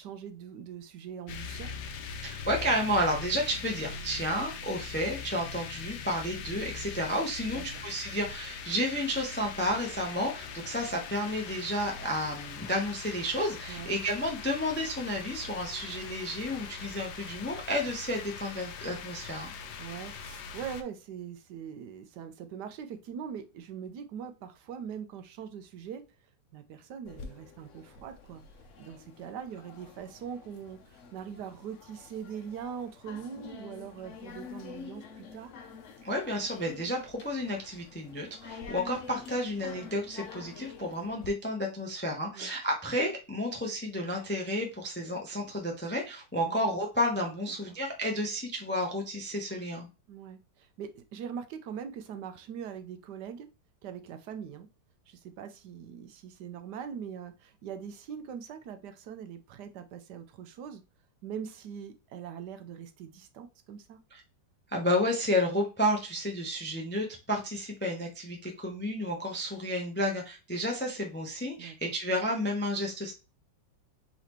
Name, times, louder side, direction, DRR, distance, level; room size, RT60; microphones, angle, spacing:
voice 1, 0.0-1.7 7.4-7.8 13.7-14.0 19.8-26.0 26.5-28.4 28.8-35.5 42.3-42.5 46.4-46.6 47.5-47.8 50.1-53.5 53.8-54.7 55.1-60.8 61.2-64.0 71.6-71.8, right 7 dB, 75° right, 9 dB, 1.2 m, -42 dB
sound 1, 1.3-20.8, left 6 dB, 75° left, 1.2 m, -41 dB
voice 2, 2.2-19.5 36.0-49.9 64.1-64.2 64.7-73.1, equal, 15° left, 1 dB, 0.4 m, -31 dB
sound 2, 27.0-41.3, left 5 dB, 55° left, 0.9 m, -48 dB
4.1 x 4.1 x 3.0 m, 0.29 s
omnidirectional pair, 2.0 m